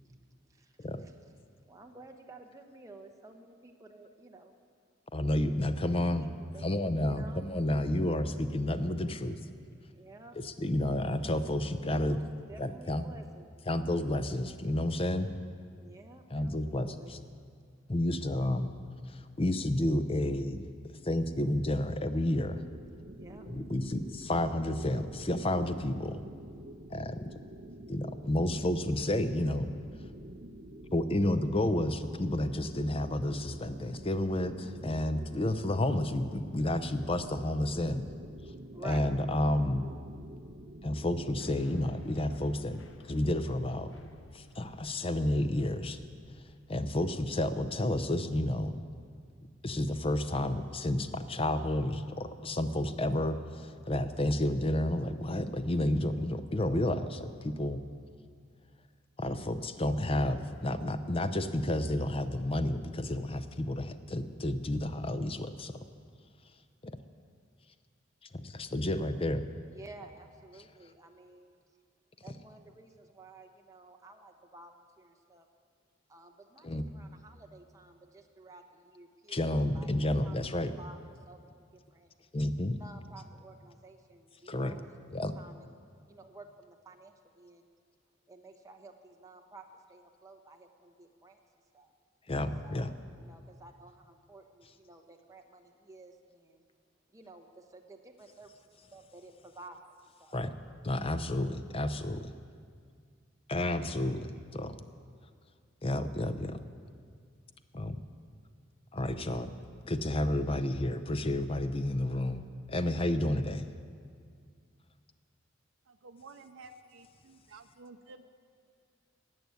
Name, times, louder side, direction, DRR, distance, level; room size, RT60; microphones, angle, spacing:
voice 1, 1.7-4.5 5.4-7.5 9.9-10.4 12.1-13.5 15.7-17.2 23.1-23.5 35.1-35.7 38.5-39.1 69.7-71.6 72.2-75.5 76.1-79.4 79.7-81.0 81.3-82.1 82.8-85.0 85.3-85.7 86.0-87.7 88.3-91.4 91.7-91.9 92.6-96.6 97.1-99.9 100.2-100.4, right 2 dB, 15° right, 3 dB, 1.0 m, -53 dB
voice 2, 5.1-6.3 6.6-9.4 10.4-12.2 12.6-13.1 13.7-15.3 16.3-17.2 17.9-18.7 19.1-20.6 21.0-22.6 23.5-26.2 26.9-27.2 27.9-29.7 30.9-38.1 38.8-39.9 40.8-43.9 44.3-46.0 46.7-48.8 49.6-57.8 59.2-65.7 66.8-66.9 68.3-69.5 76.6-76.8 79.3-80.7 82.3-82.8 84.5-84.7 85.1-85.3 92.3-92.9 100.3-100.5 100.8-102.3 103.5-104.8 105.8-106.6 107.7-108.0 108.9-109.5 109.9-112.4 112.7-113.6, left 1 dB, 30° left, 10 dB, 0.6 m, -31 dB
sound 1, 22.5-42.5, right 1 dB, 50° right, 0.8 m, -48 dB
sound 2, 41.4-48.0, left 2 dB, 70° left, 0.9 m, -56 dB
voice 3, 115.9-118.2, right 3 dB, 75° right, 6 dB, 0.5 m, -52 dB
14.0 x 7.9 x 9.5 m, 2.1 s
head